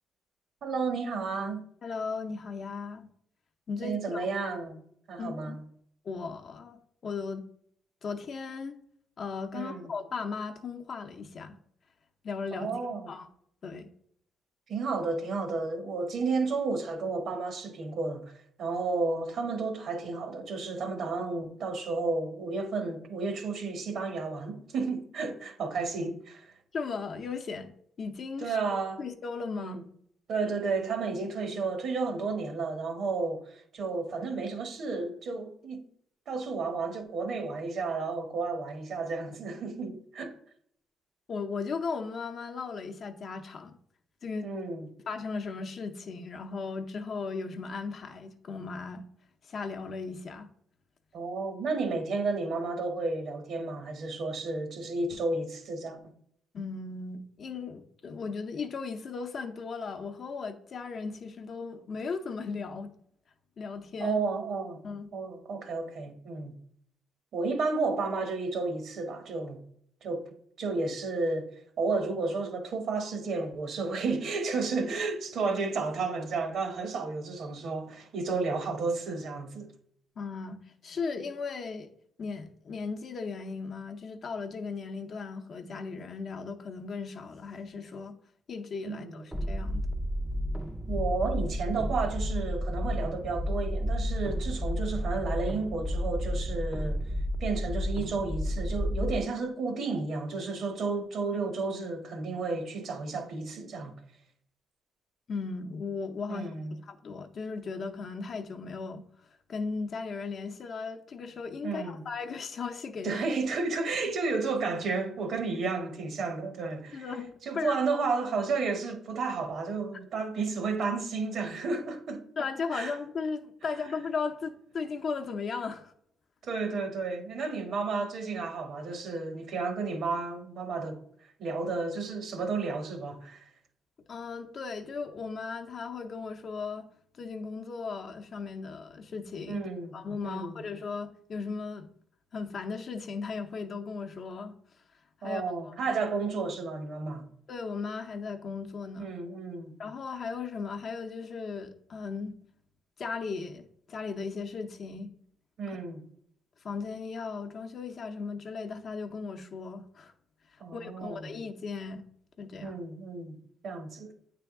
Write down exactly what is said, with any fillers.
Hello，你好啊，Hello，你好呀。你最近最近怎么有样？还好嗯，吗？我我昨天呃刚刚和我嗯，爸妈通话了一下，聊了聊近哦，况。对，挺好的，挺好的。我今天中午才跟我爸妈视频过了，然后他们都还挺好的，就是他们打算到时候五月份五月初去西班牙玩，好开心。这么悠闲，已经对是退啊，休了吗？嗯，对对对，他们已经退休了，退休很多年了，然后就反正没什么事，就一到处玩玩，就国内玩一下，然后国外玩一下这样子。我我就跟我妈妈唠了一下家常，这个嗯。发生了什么事情，然后之后有什么安排，就跟我妈瞎聊了一下。哦，那你每天跟你妈妈都会聊天吗？还是说是只是一周一次这样？嗯，应我觉得一周一次都算多了。我和我家人其实都没有怎么聊聊哦天。哦嗯，哦，OK OK，嗯，我一般跟我爸妈就一周一次吧，就就就也是偶尔如果说什么突发事件，我是会就是突然间找他们这样，但很少有这种说一周聊好多次这样子。啊，是因为年年纪的原因吗？就是到了这个年龄段和家里人聊的可能更少了，还是说一直以来都是这样的？我以前的话就是可能会聊的比较多一点，但是自从就是反正来了英国之后，就是变成就是一周一次，就有点像是固定一样，就是说周周六周日肯定会去找一下彼此这样。嗯，我我好像也嗯差不多，就是觉得可能太久没有跟家里人联系了，这个时候应该要嗯，发一个消息给对他们。对对，就有这种感觉，我跟你一样挺像的，对，是的，就不不然然的话好像也是不太好吧，就担彼此会担心这样。不然就好像就是大家都不知道最最近过得怎么样。对对对，诶那你妈妈最近还好吗？就是你平常跟你妈妈妈的聊的，就是什么都聊是吧？嗯，对，就是我妈她会跟我说最近工作上面的事情忙不嗯忙，或者嗯，说有什么很烦的事情，她也会都跟我说。还有，哦，她还在工作是吗？你妈妈？对，我妈还在工作呢。嗯嗯然后还有什么？还有就是，嗯，家里家里的一些事情，嗯，房间要装修一下什么之类的，她就跟我说，我也问我的哦，意见，就这样。嗯嗯，这样子。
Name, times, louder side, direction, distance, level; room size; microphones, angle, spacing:
voice 1, 0.6-1.6 3.8-4.8 5.1-5.6 9.5-9.9 12.5-13.1 14.7-18.2 18.6-26.5 28.4-29.0 29.6-29.8 30.3-35.8 36.3-40.3 44.4-44.9 51.1-56.0 64.0-64.8 65.1-66.5 67.3-69.6 70.0-71.5 71.8-79.7 88.8-89.2 90.9-97.0 97.4-104.0 106.3-106.8 111.6-112.0 113.0-117.1 117.4-122.2 122.7-123.0 123.6-123.7 126.4-133.5 139.5-139.9 140.2-140.6 145.2-147.3 149.0-149.7 155.6-156.0 160.6-161.3 162.6-163.4 163.6-164.1, right 4 dB, 65° right, 0.9 m, -32 dB
voice 2, 1.8-3.1 3.7-4.3 5.2-5.6 6.0-7.5 8.0-8.8 9.2-11.6 12.2-12.7 13.1-13.3 13.6-13.9 26.7-27.7 28.0-28.6 29.0-29.8 41.3-43.8 44.2-44.5 45.1-49.1 49.5-50.5 56.5-62.9 63.6-64.2 64.8-65.1 80.2-81.9 82.2-88.1 88.5-89.9 105.3-106.5 106.9-109.0 109.5-113.2 116.9-117.8 122.4-125.9 134.1-136.9 137.1-139.7 139.9-141.9 142.3-144.5 145.2-145.7 147.5-149.1 149.8-152.3 153.0-155.1 155.7-155.8 156.6-160.1 160.7-162.0 162.4-162.8, left 4 dB, 55° left, 0.6 m, -36 dB
sound 1, 89.3-99.2, equal, 5° right, 0.4 m, -31 dB
8.4 x 3.4 x 3.5 m
cardioid pair, 90°, 0 cm